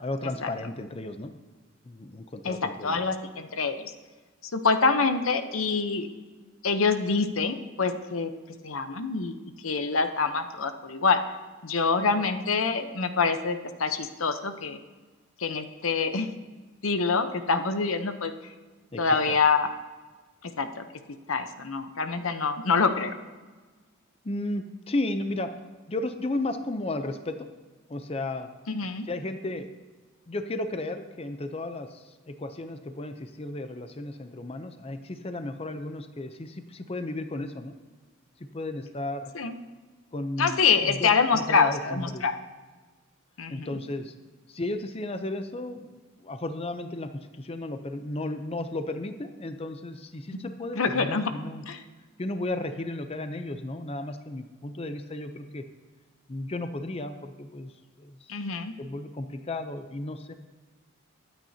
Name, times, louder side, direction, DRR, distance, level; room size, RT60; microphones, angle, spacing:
voice 1, 0.0-1.3 1.9-3.0 18.9-19.4 24.2-25.5 25.9-27.5 27.9-28.5 29.0-29.7 30.3-37.7 38.4-39.3 40.1-42.3 43.5-44.1 44.5-45.9 46.2-51.6 52.2-55.6 56.3-58.3 58.8-60.3, left 2 dB, 30° left, 8 dB, 0.6 m, -34 dB
voice 2, 2.4-3.9 4.5-6.1 6.6-8.3 8.6-9.4 9.6-11.2 11.6-14.8 15.4-16.3 16.8-18.3 19.0-19.7 20.4-20.9 21.3-23.2 28.7-29.1 39.3-39.5 40.4-42.3 43.4-43.8 50.3-50.4 50.8-51.3 51.7-51.8 58.3-58.7, left 4 dB, 85° left, 9 dB, 0.9 m, -26 dB
21.5 x 9.1 x 2.8 m, 1.3 s
head